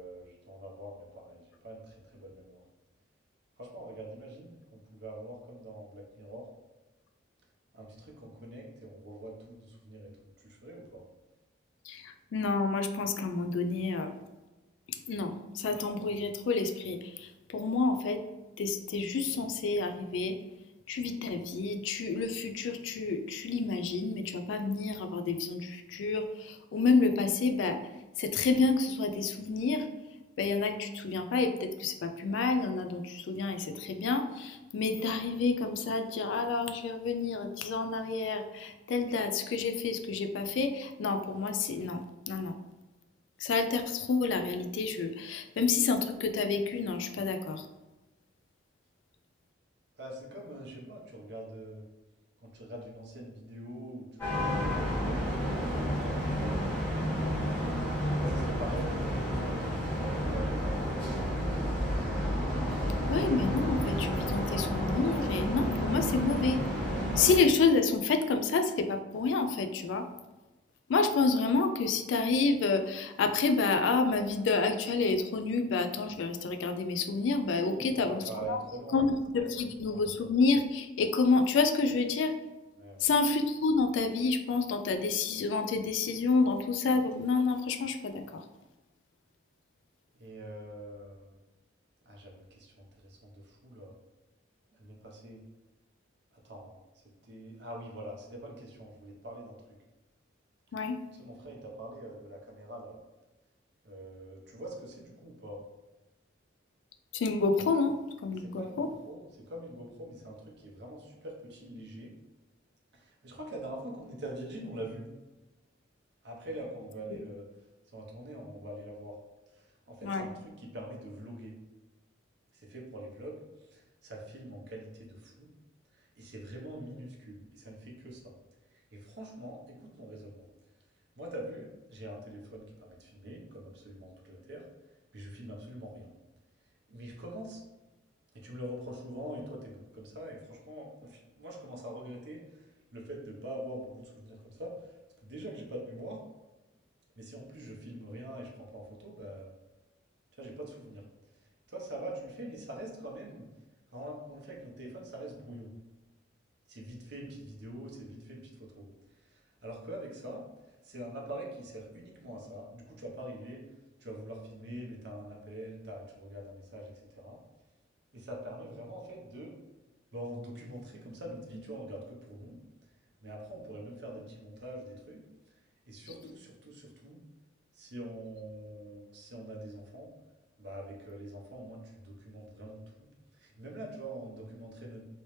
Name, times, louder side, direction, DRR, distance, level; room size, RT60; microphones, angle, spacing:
voice 1, 0.0-2.6 3.6-6.5 7.7-10.1 10.4-11.1 50.0-51.8 52.4-57.0 58.0-60.9 77.6-79.1 79.5-80.1 82.8-83.1 90.2-91.4 92.0-93.9 94.7-95.4 96.4-96.7 97.3-99.6 101.1-103.0 103.8-105.6 108.4-112.1 112.9-115.1 116.2-117.5 117.9-119.2 119.5-121.5 122.5-123.4 123.7-125.5 126.0-128.3 128.9-130.5 131.2-134.6 135.1-136.1 136.9-137.6 138.3-142.6 142.9-144.9 145.2-146.2 147.2-149.5 150.4-151.0 151.7-153.5 153.9-155.7 156.7-158.9 159.3-160.4 160.8-163.6 164.0-167.4 168.1-169.5 170.1-172.6 173.2-175.2 175.9-177.2 177.7-180.1 180.6-183.1 183.4-185.0, right 1 dB, 55° right, -1 dB, 0.7 m, -44 dB
voice 2, 11.9-14.1 15.1-18.2 18.6-20.4 20.9-27.8 28.2-29.9 30.4-42.5 43.4-47.7 63.1-66.6 67.2-70.0 70.9-78.2 78.5-78.6 78.9-82.3 83.0-88.4 100.7-101.0 107.1-108.9 120.0-120.3, left 4 dB, 70° left, 7 dB, 0.3 m, -29 dB
sound 1, 54.2-67.4, equal, 5° left, 1.5 m, -31 dB
3.1 x 2.9 x 3.0 m, 1.1 s
head